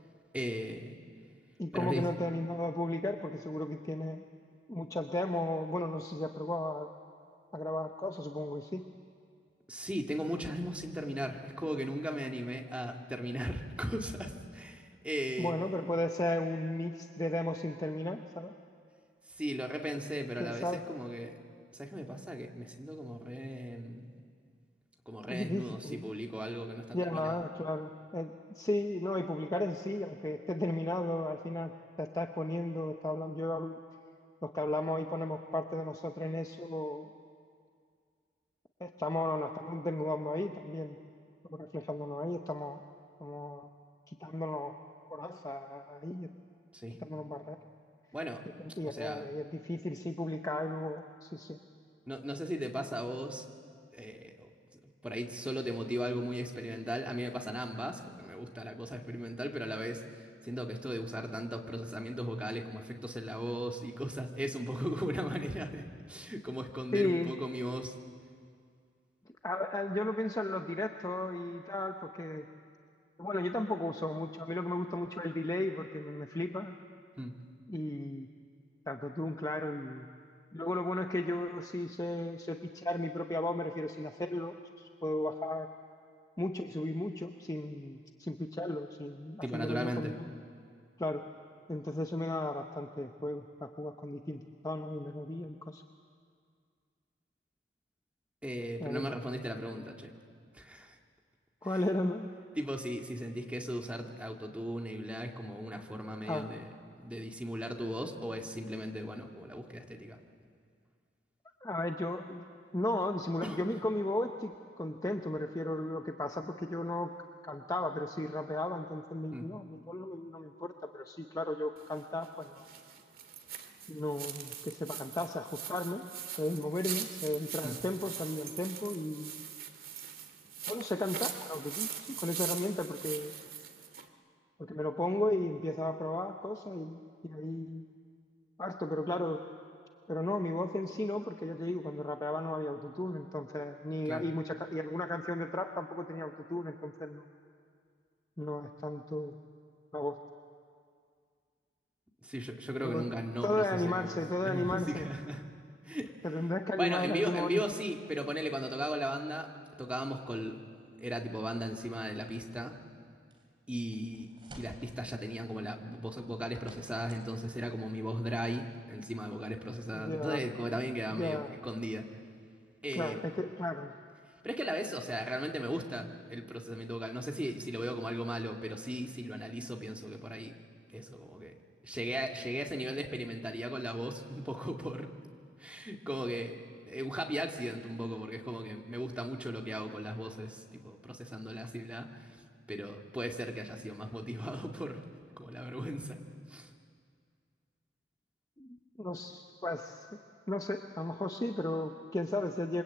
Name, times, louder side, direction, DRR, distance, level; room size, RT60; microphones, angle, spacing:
voice 1, 0.3-0.9 1.7-2.0 9.7-15.5 19.3-21.3 21.7-24.1 25.1-27.4 46.7-47.0 48.1-48.4 48.8-49.3 52.1-53.5 53.9-54.5 55.0-67.9 77.2-77.4 89.4-90.1 98.4-100.1 100.5-101.0 102.6-106.7 107.0-110.2 113.4-113.6 119.3-119.5 127.6-127.8 144.1-144.2 152.2-154.2 154.4-155.4 155.8-156.1 156.8-159.5 159.8-160.6 161.0-162.8 163.7-172.1 172.8-173.2 174.4-180.6 180.9-181.5 181.8-185.1 185.6-186.6 186.8-192.4 192.7-195.0 195.4-196.2 196.5-196.7, equal, 5° right, 2 dB, 2.1 m, -37 dB
voice 2, 1.6-4.2 4.7-6.9 7.5-8.8 15.4-18.6 20.4-20.8 25.3-26.1 26.9-31.7 32.0-33.8 34.4-37.1 38.8-41.0 41.5-42.8 43.2-43.7 44.1-44.7 45.1-46.3 47.0-47.6 48.6-51.6 66.9-67.3 69.4-72.5 73.2-76.8 77.7-78.3 78.9-80.1 80.5-85.7 86.4-90.3 91.0-91.2 91.7-95.8 98.8-99.2 101.6-102.3 106.2-106.5 111.6-112.4 112.7-117.1 117.4-122.7 123.9-129.4 130.7-131.9 132.2-133.3 134.6-137.8 138.6-139.4 140.1-147.3 148.4-149.4 149.9-150.2 152.8-153.1 153.4-155.1 156.2-157.6 169.9-170.4 171.1-171.6 172.9-173.9 198.6-200.1 200.5-202.8, left 1 dB, 20° left, 4 dB, 0.8 m, -35 dB
sound 1, 121.8-134.1, right 9 dB, 55° right, 2.0 m, -42 dB
sound 2, 163.3-163.5 163.9-164.9 166.2-167.3 167.6-167.7, right 1 dB, 30° right, 3.9 m, -53 dB
27.5 x 24.0 x 8.8 m, 2.1 s
head